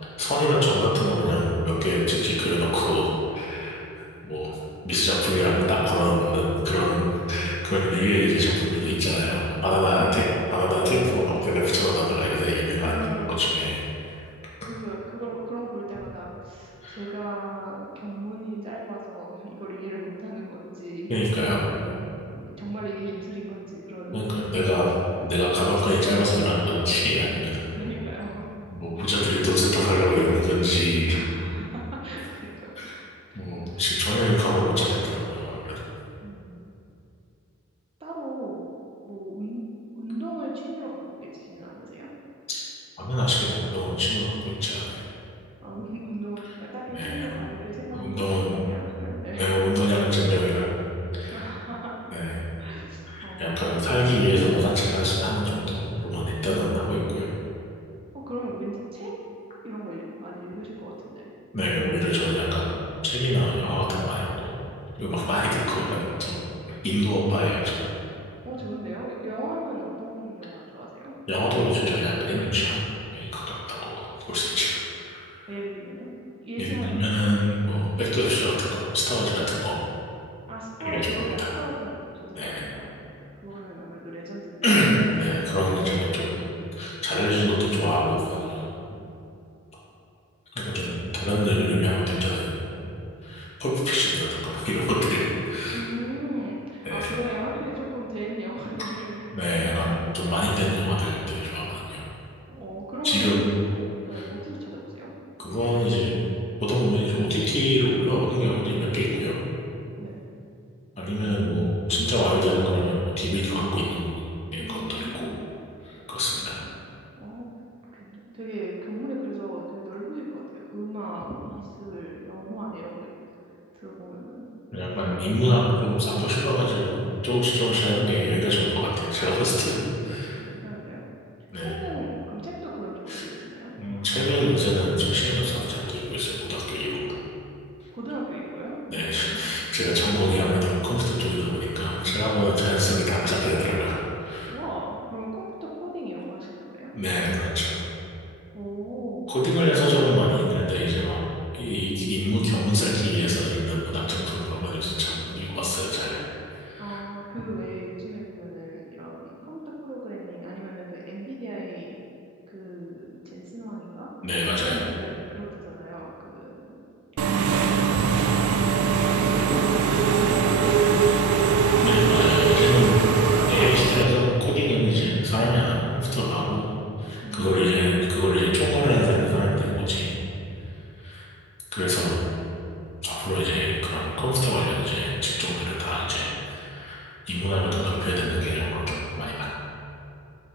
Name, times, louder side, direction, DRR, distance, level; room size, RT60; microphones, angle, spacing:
voice 1, 0.2-3.1 3.3-10.2 10.5-12.9 13.4-13.8 16.8-17.0 21.1-21.7 24.1-24.9 25.2-27.9 28.7-31.2 32.8-32.9 33.3-35.7 42.5-42.6 43.0-45.0 46.9-47.3 47.9-48.7 49.3-50.7 51.1-51.5 52.1-52.4 53.1-57.3 61.5-64.5 65.0-67.9 71.3-72.9 73.1-75.5 76.6-79.8 80.8-81.6 82.3-82.7 84.6-86.4 86.8-88.6 90.7-92.7 93.2-95.8 96.8-97.1 99.3-102.0 103.0-103.4 104.1-104.3 105.4-106.2 106.6-109.4 111.0-114.2 114.5-115.3 115.8-116.6 124.7-126.9 127.2-129.7 130.0-130.4 131.5-131.8 133.1-133.2 133.8-137.1 138.9-144.5 146.9-147.8 149.3-151.2 151.5-157.0 164.2-164.8 171.8-173.0 173.5-176.7 177.0-180.1 181.0-181.3 181.7-182.2 183.0-189.5, equal, 30° left, -5 dB, 1.2 m, -25 dB
voice 2, 10.0-10.4 12.8-13.3 14.6-21.1 21.5-25.3 27.7-28.5 29.2-29.4 31.1-33.4 33.7-33.9 36.2-36.6 38.0-38.7 39.0-39.7 40.0-42.1 45.6-48.4 48.7-49.5 51.3-52.1 52.6-53.9 56.4-57.2 58.1-59.1 59.6-61.3 65.3-66.0 68.4-71.1 75.5-76.1 76.4-77.4 80.5-83.1 83.4-84.6 88.9-89.0 95.7-99.3 99.6-100.4 102.5-105.1 110.0-110.2 114.6-115.5 116.4-116.7 117.2-117.5 117.9-123.1 123.7-124.5 129.7-130.0 130.4-131.0 131.6-133.7 137.9-139.5 139.9-140.6 144.5-146.9 148.5-149.2 156.8-161.9 162.5-164.1 164.6-166.6 167.3-168.7 169.3-171.8 177.2-177.8, right 1 dB, 25° right, -4 dB, 0.6 m, -36 dB
Engine / Mechanisms, 167.2-174.0, right 6 dB, 80° right, 0.4 m, -21 dB
5.7 x 5.2 x 4.1 m, 2.7 s
head